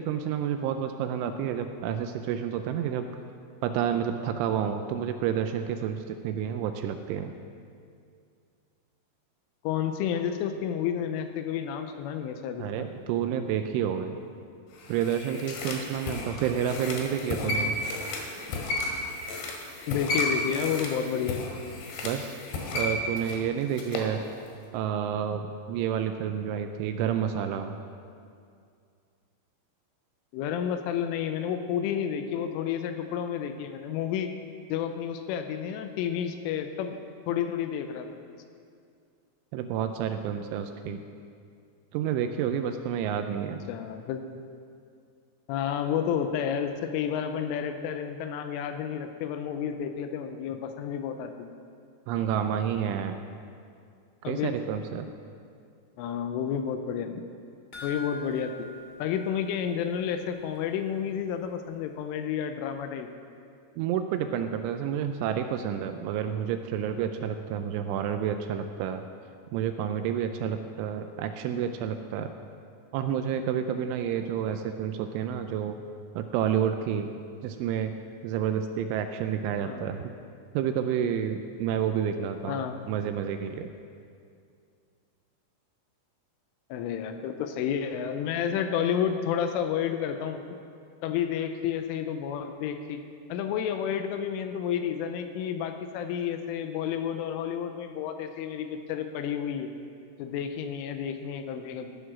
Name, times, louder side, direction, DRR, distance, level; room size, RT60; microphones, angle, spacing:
voice 1, 0.0-3.1 3.6-7.3 12.6-14.2 14.9-17.8 22.0-22.3 22.7-24.2 24.7-27.7 39.5-41.0 41.9-43.7 52.1-53.2 54.3-55.1 63.8-69.0 69.5-72.3 72.9-75.8 76.2-77.1 77.4-77.9 78.2-80.1 80.5-83.7, right 8 dB, 85° right, 7 dB, 2.9 m, -29 dB
voice 2, 9.6-12.9 17.4-17.7 19.9-21.4 30.3-34.3 34.7-37.0 37.3-38.3 43.7-44.4 45.5-51.5 54.2-54.5 56.0-57.2 57.8-58.7 59.0-63.1 79.6-79.9 82.5-82.9 86.7-90.4 91.0-93.0 93.3-99.7 100.2-101.9, left 8 dB, 85° left, 7 dB, 3.1 m, -31 dB
sound 1, 14.7-24.1 24.5-24.6, left 2 dB, 65° left, 3.7 m, -33 dB
sound 2, 57.7-60.3 60.6-60.7 61.1-61.2, left 1 dB, 35° left, 1.7 m, -44 dB
15.5 x 11.0 x 6.1 m, 2.3 s
omnidirectional pair, 5.9 m